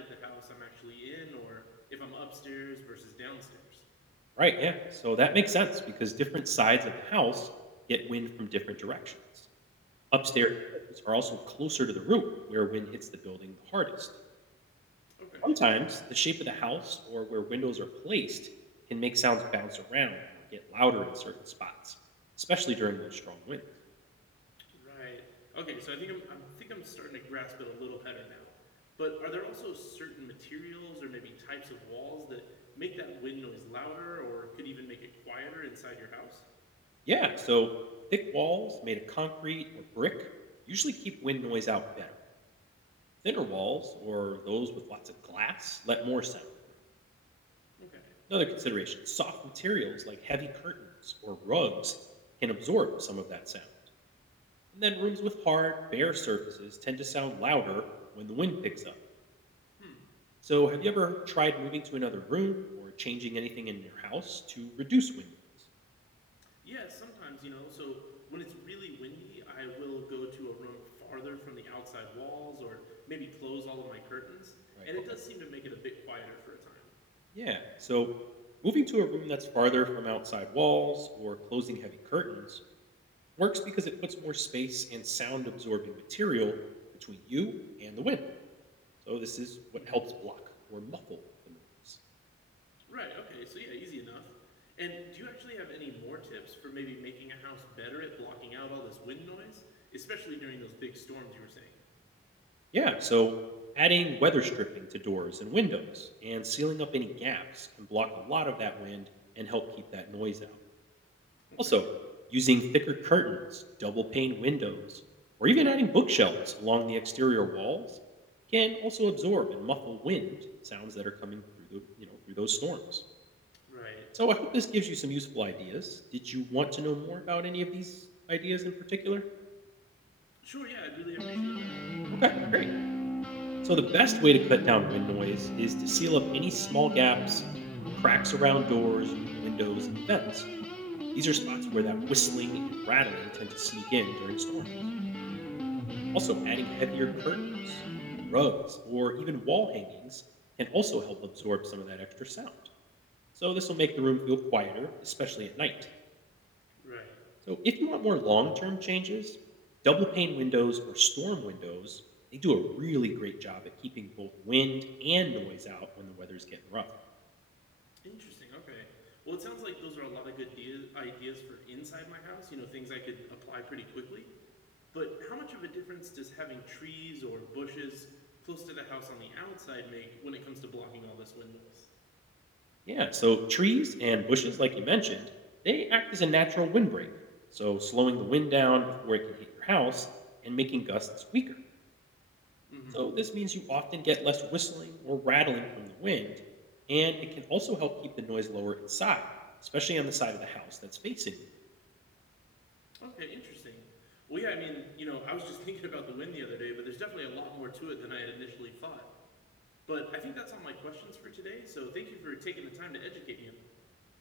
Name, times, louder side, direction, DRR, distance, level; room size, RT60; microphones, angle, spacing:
voice 1, 0.0-3.8 10.3-10.6 15.2-15.6 24.7-25.3 25.5-28.5 29.0-32.5 32.8-36.4 47.8-48.1 59.8-60.0 66.6-68.0 68.3-74.5 74.8-76.9 89.7-90.1 92.9-94.3 94.8-101.7 111.5-111.8 123.7-124.1 130.4-131.7 141.7-142.0 156.8-157.2 168.0-174.3 174.9-178.1 178.4-181.9 192.7-193.1 202.9-209.1 209.9-213.5, left 1 dB, 55° left, 3 dB, 3.7 m, -43 dB
voice 2, 4.4-7.5 7.9-9.1 10.1-10.5 11.0-12.2 12.5-12.9 13.2-14.1 15.4-18.4 18.9-20.2 20.5-21.3 21.6-21.9 22.5-23.6 37.1-37.7 38.1-39.6 40.0-40.1 40.7-42.1 43.2-45.0 45.3-46.4 48.3-50.7 51.0-51.9 52.4-53.6 54.8-57.8 58.1-58.9 60.4-65.3 74.8-74.9 77.4-78.1 78.6-82.6 83.4-86.5 87.1-87.5 87.8-88.2 89.1-89.5 89.9-90.3 90.7-91.2 91.9-92.0 102.7-103.3 103.8-109.0 109.4-109.6 109.9-110.4 111.6-111.9 112.3-115.0 115.4-117.8 118.5-120.4 120.7-123.0 124.2-128.0 128.3-129.2 132.2-132.7 133.6-137.4 137.9-139.1 139.4-140.4 141.1-142.6 142.9-144.6 146.1-147.4 147.7-147.8 148.3-150.2 150.6-152.5 153.4-155.7 157.5-159.4 159.8-162.0 162.3-163.6 164.0-166.4 166.7-166.9 182.9-185.3 185.6-187.1 187.5-189.2 189.6-190.1 190.4-191.1 191.3-191.5 192.9-196.3 196.9-197.2 197.5-197.9 198.2-199.2 199.7-200.7 201.0-201.4, right 2 dB, 35° right, 9 dB, 1.5 m, -30 dB
sound 1, 130.8-130.9 131.1-148.5, equal, 5° left, 2.3 m, -37 dB
25.5 x 21.5 x 9.4 m, 1.2 s
head